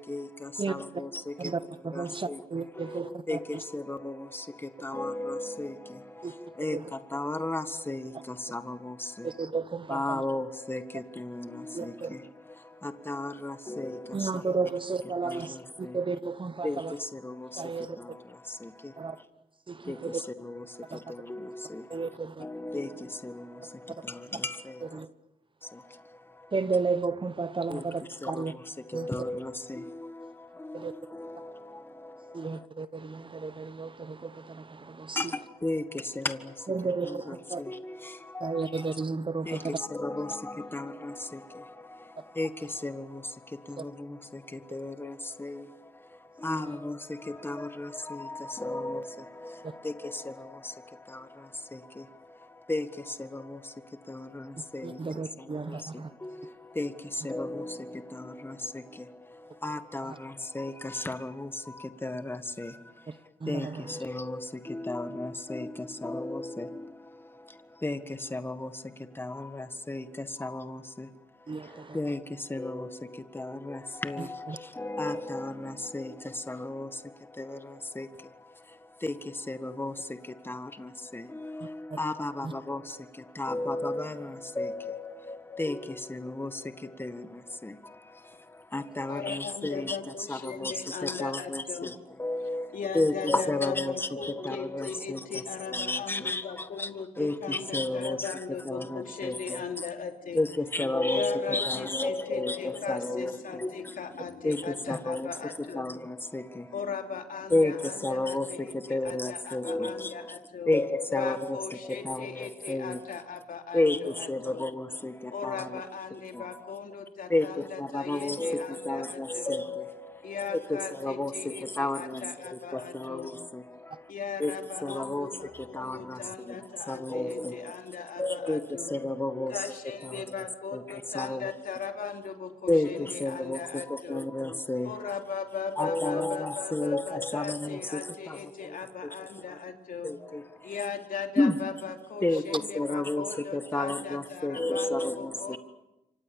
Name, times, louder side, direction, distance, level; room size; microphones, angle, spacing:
voice 1, 0.0-9.4 9.9-14.7 15.2-16.0 16.6-19.2 19.8-25.0 25.6-26.5 27.7-32.7 35.1-39.0 39.4-63.2 63.5-71.1 71.5-96.9 97.2-99.9 100.3-104.0 104.4-106.7 107.5-110.4 110.7-113.0 113.7-115.8 116.3-116.7 117.3-124.1 124.4-130.4 130.7-131.5 132.7-135.1 135.8-138.8 139.0-139.6 140.0-140.8 141.4-141.6 142.2-145.6, left 2 dB, 15° left, 1.7 m, -34 dB
voice 2, 0.6-1.0 1.4-3.4 6.2-6.3 6.7-6.8 9.2-10.2 11.7-12.1 14.1-16.9 17.6-18.0 19.0-19.2 19.7-20.2 20.9-21.0 21.9-22.3 24.9-25.1 26.5-28.5 28.9-29.1 30.7-30.9 32.3-35.2 36.7-37.6 38.4-39.8 43.8-43.9 46.5-46.6 54.8-56.1 63.4-64.0 71.5-72.0 74.5-74.6, right 4 dB, 35° right, 1.1 m, -33 dB
voice 3, 89.1-91.9 92.7-100.4 101.1-105.9 106.7-108.6 109.0-110.8 111.2-114.6 115.3-119.5 120.2-123.3 124.1-128.9 129.5-134.2 134.8-140.1 140.6-145.6, left 6 dB, 70° left, 3.2 m, -38 dB
28.0 x 25.0 x 7.1 m
cardioid pair, 75°, 15 cm